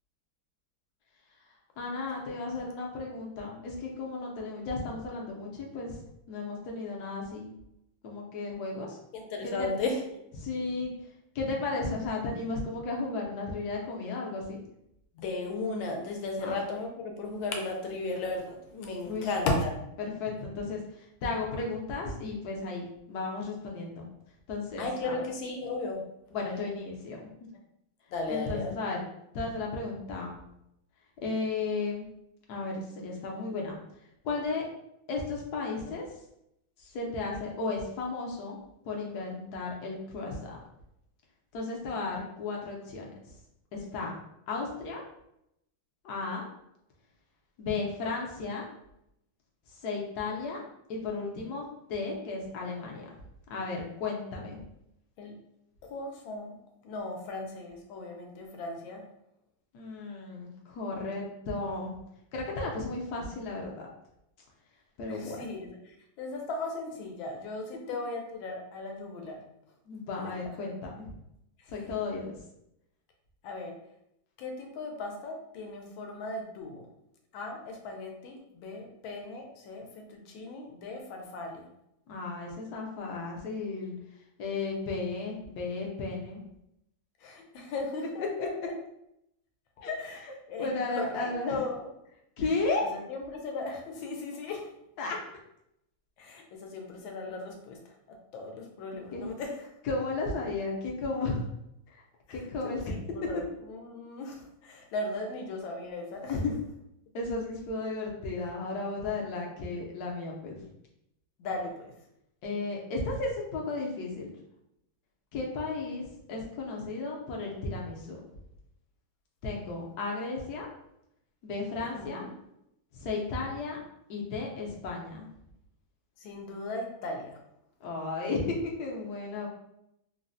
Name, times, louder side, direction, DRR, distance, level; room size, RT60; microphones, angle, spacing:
voice 1, 1.8-6.0 6.3-7.5 8.0-9.0 9.4-9.5 10.4-10.9 11.3-14.6 16.4-16.5 19.1-19.3 20.0-24.1 24.5-25.2 26.3-27.2 28.3-29.0 29.3-30.3 31.2-32.1 32.5-33.7 34.2-34.6 35.1-36.1 36.8-38.6 38.8-40.6 41.5-43.3 43.7-44.2 44.5-45.0 46.0-46.5 47.6-48.7 49.7-50.6 50.9-53.1 53.5-54.6 59.7-61.9 62.3-63.9 65.0-65.4 69.9-70.9 71.7-72.4 82.1-83.9 84.4-86.4 89.8-91.6 92.4-92.8 95.0-95.2 99.1-99.2 99.8-101.4 101.9-102.0 102.3-102.8 106.3-106.5 107.1-110.6 112.4-114.3 115.3-118.2 119.4-120.7 121.4-122.2 122.9-123.8 124.1-125.3 127.8-129.5, left 3 dB, 65° left, -1 dB, 1.0 m, -34 dB
voice 2, 9.1-10.0 15.1-19.8 24.8-26.0 28.1-28.8 55.2-55.3 55.8-56.6 56.8-59.0 65.1-69.4 70.2-70.3 71.6-71.7 73.4-73.8 74.4-76.9 77.3-81.7 87.2-88.5 90.0-90.2 90.5-91.9 92.8-94.7 96.2-99.7 102.3-106.4 111.4-111.9 121.8-122.3 126.2-127.4, left 3 dB, 85° left, 2 dB, 1.4 m, -36 dB
3.9 x 2.0 x 2.5 m, 0.80 s
omnidirectional pair, 2.2 m